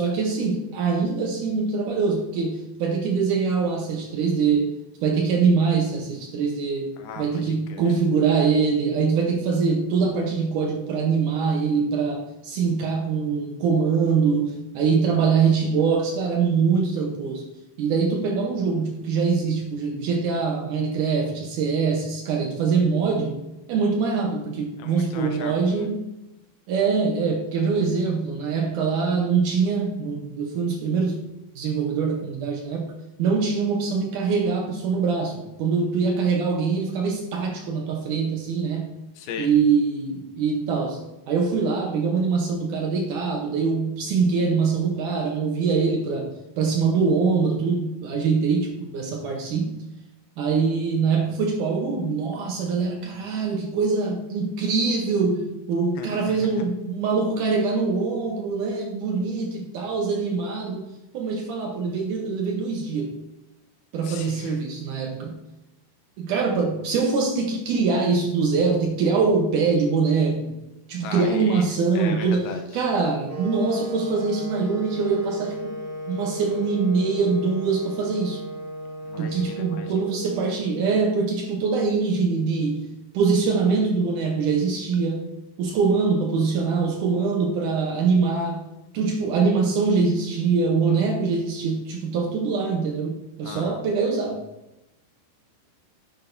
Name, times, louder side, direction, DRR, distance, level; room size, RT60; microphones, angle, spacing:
voice 1, 0.0-17.5 17.8-26.1 26.7-31.3 31.6-32.9 33.2-39.0 39.4-49.9 50.4-60.9 61.1-63.2 63.9-65.4 66.2-70.6 70.9-75.8 76.1-78.4 79.2-82.9 83.1-85.3 85.6-88.7 88.9-94.4, right 5 dB, 85° right, 1 dB, 1.7 m, -23 dB
voice 2, 7.0-7.9 24.8-25.9 39.2-39.5 56.0-56.6 64.0-64.6 71.0-71.7 72.0-72.8 79.1-80.0 93.4-93.8, left 5 dB, 80° left, 5 dB, 2.4 m, -37 dB
Wind instrument woodwind instrument, 73.3-81.2, equal, 50° right, 4.7 m, -35 dB
10.0 x 7.5 x 2.6 m, 0.96 s
omnidirectional pair, 4.8 m